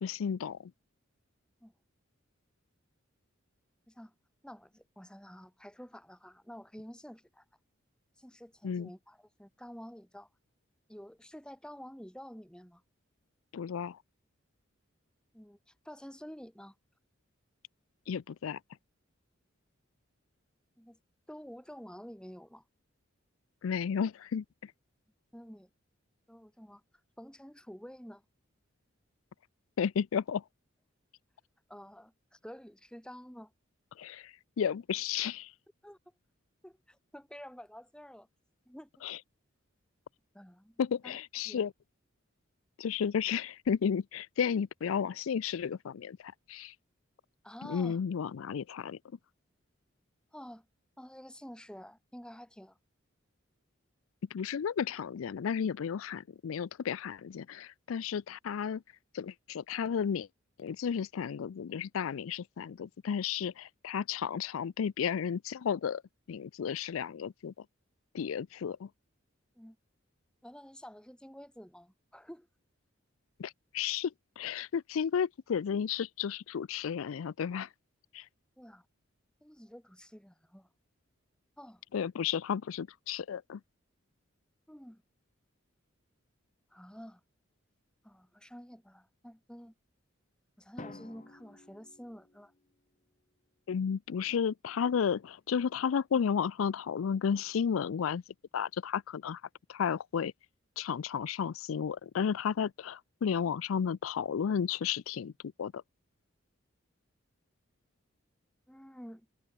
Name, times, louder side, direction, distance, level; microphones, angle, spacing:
voice 1, 0.0-0.6 8.6-8.9 13.5-14.0 18.1-18.6 23.6-24.4 29.8-30.4 34.0-35.5 39.0-39.2 40.8-41.7 42.8-46.7 47.6-49.0 54.3-58.8 59.1-60.3 60.6-66.0 66.3-67.5 68.1-68.9 73.4-77.7 78.1-78.2 81.9-83.6 93.7-98.2 98.5-99.4 99.7-100.3 100.8-105.3 105.6-105.8, left 7 dB, 90° left, 0.4 m, -33 dB
voice 2, 4.4-7.4 8.2-10.3 10.9-12.8 15.3-16.8 20.8-21.0 21.3-22.6 25.3-25.7 26.3-26.8 27.2-28.2 31.7-33.5 35.8-36.0 36.6-38.3 38.7-38.9 40.3-41.2 41.4-41.6 47.4-48.0 50.3-50.7 51.0-52.8 69.6-69.8 70.4-72.5 78.6-78.9 79.4-80.7 81.6-81.8 84.7-85.0 86.7-87.2 88.0-89.7 90.6-92.5 94.3-94.4 108.7-109.3, equal, 5° left, 2.4 m, -49 dB
Drum, 90.8-92.8, left 2 dB, 35° left, 1.2 m, -50 dB
head